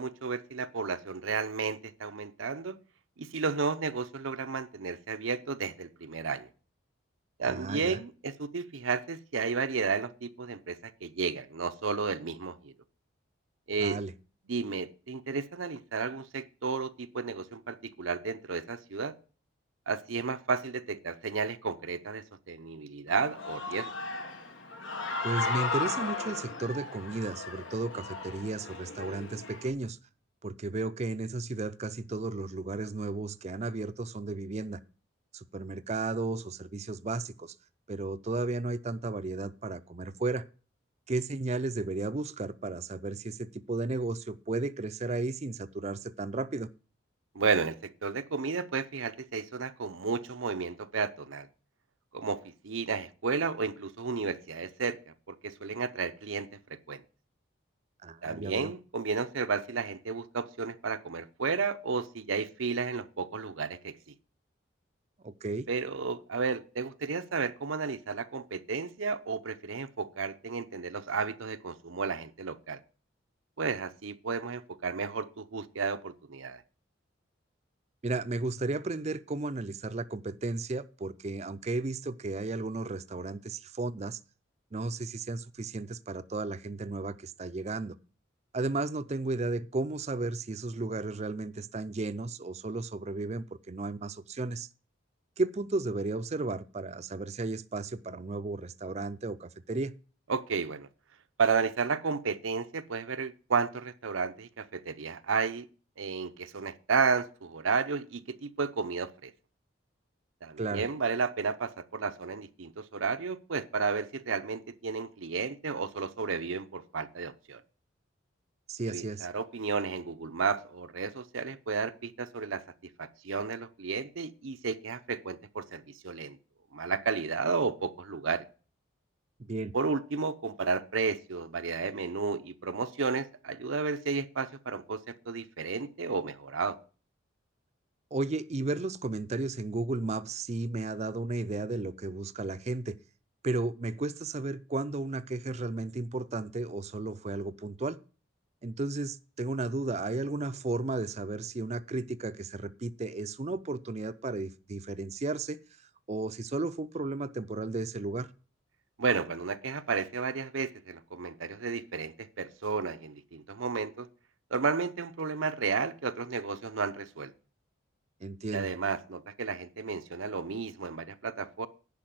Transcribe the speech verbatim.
Mucho ver si la población realmente está aumentando y si los nuevos negocios logran mantenerse abiertos desde el primer año. Ah, ya. También es útil fijarse si hay variedad en los tipos de empresas que llegan, no solo del mismo giro. Eh, Vale. Dime, ¿te interesa analizar algún sector o tipo de negocio en particular dentro de esa ciudad? Así es más fácil detectar señales concretas de sostenibilidad o riesgo. Pues me interesa mucho el sector de comida, sobre todo cafeterías o restaurantes pequeños, porque veo que en esa ciudad casi todos los lugares nuevos que han abierto son de vivienda, supermercados o servicios básicos, pero todavía no hay tanta variedad para comer fuera. ¿Qué señales debería buscar para saber si ese tipo de negocio puede crecer ahí sin saturarse tan rápido? Bueno, en el sector de comida puedes fijarte si hay zonas con mucho movimiento peatonal, como oficinas, escuelas o incluso universidades cerca, porque suelen atraer clientes frecuentes. Ah, ya veo. También conviene observar si la gente busca opciones para comer fuera o si ya hay filas en los pocos lugares que existen. Ok. Pero, a ver, ¿te gustaría saber cómo analizar la competencia o prefieres enfocarte en entender los hábitos de consumo de la gente local? Pues así podemos enfocar mejor tu búsqueda de oportunidades. Mira, me gustaría aprender cómo analizar la competencia porque aunque he visto que hay algunos restaurantes y fondas, no sé si sean suficientes para toda la gente nueva que está llegando. Además, no tengo idea de cómo saber si esos lugares realmente están llenos o solo sobreviven porque no hay más opciones. ¿Qué puntos debería observar para saber si hay espacio para un nuevo restaurante o cafetería? Ok, bueno. Para analizar la competencia, puedes ver cuántos restaurantes y cafeterías hay, en qué zona están, sus horarios y qué tipo de comida ofrecen. Claro, También vale la pena pasar por la zona en distintos horarios, pues para ver si realmente tienen clientes o solo sobreviven por falta de opciones. sí, así es. Revisar opiniones en Google Maps o redes sociales puede dar pistas sobre la satisfacción de los clientes y si hay quejas frecuentes por servicio lento, mala calidad o pocos lugares. Bien. Por último, comparar precios, variedad de menú y promociones ayuda a ver si hay espacio para un concepto diferente o mejorado. Oye, y ver los comentarios en Google Maps sí me ha dado una idea de lo que busca la gente, pero me cuesta saber cuándo una queja es realmente importante o solo fue algo puntual. Entonces, tengo una duda, ¿hay alguna forma de saber si una crítica que se repite es una oportunidad para dif- diferenciarse o si solo fue un problema temporal de ese lugar? Bueno, cuando una queja aparece varias veces en los comentarios de diferentes personas y en distintos momentos, normalmente es un problema real que otros negocios no han resuelto. Y Entiendo. además, notas que la gente menciona lo mismo en varias plataformas.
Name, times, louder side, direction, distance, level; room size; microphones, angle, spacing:
voice 1, 0.0-2.8 3.2-6.5 7.4-12.7 13.7-14.0 14.5-19.1 19.9-23.9 47.3-51.5 52.1-55.0 55.3-56.5 56.9-57.0 58.2-64.0 65.7-72.8 73.6-76.6 100.3-100.9 101.4-105.7 106.0-109.3 110.4-117.6 118.9-122.6 123.0-126.4 126.7-128.4 129.7-136.8 159.0-164.1 164.5-167.3 168.5-171.7, right 5 dB, 90° right, 0.7 m, -32 dB
voice 2, 7.4-8.0 13.8-14.1 25.2-30.0 30.4-34.8 35.3-37.6 37.9-40.5 41.1-46.7 58.0-58.7 65.2-65.7 78.0-84.2 84.7-87.9 88.5-94.7 95.4-99.9 110.6-110.8 118.7-119.3 129.4-129.7 138.1-143.0 143.4-148.0 148.6-158.3 168.2-168.7, right 3 dB, 35° right, 0.5 m, -34 dB
Human voice / Cheering, 23.1-29.7, left 3 dB, 80° left, 1.5 m, -35 dB
10.5 x 5.0 x 7.6 m
head